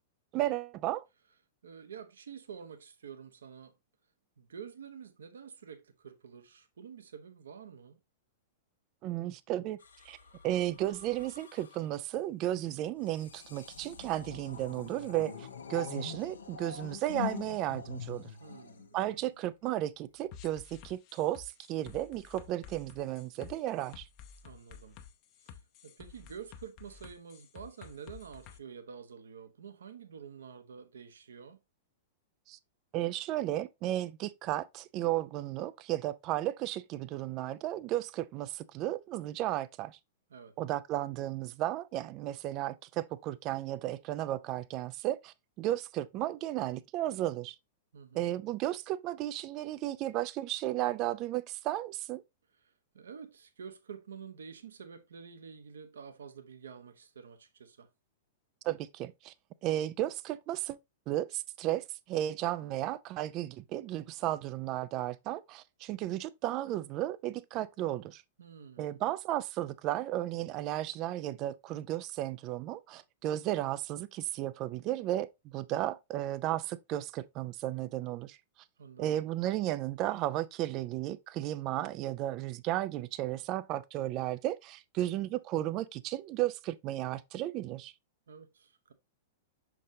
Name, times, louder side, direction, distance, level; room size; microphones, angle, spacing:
voice 1, 0.3-1.0 9.0-9.8 10.1-10.2 10.4-18.3 18.9-24.1 32.5-32.6 32.9-40.0 40.6-47.5 48.1-52.2 58.6-59.3 59.6-60.8 61.1-68.2 68.8-78.4 79.0-87.9, right 14 dB, 35° right, 0.5 m, -34 dB
voice 2, 1.6-3.7 4.4-8.0 18.4-19.2 24.4-25.0 25.5-31.6 40.3-40.5 47.9-48.3 52.9-57.9 68.4-69.0 78.8-79.2 88.3-88.9, right 7 dB, 65° right, 1.1 m, -48 dB
sound 1, 9.8-11.9 13.0-19.4 20.3-20.6, left 7 dB, 70° left, 1.0 m, -44 dB
sound 2, 20.3-28.6, left 7 dB, 35° left, 0.8 m, -51 dB
6.3 x 5.9 x 2.7 m
figure-of-eight pair, 100°, 0 cm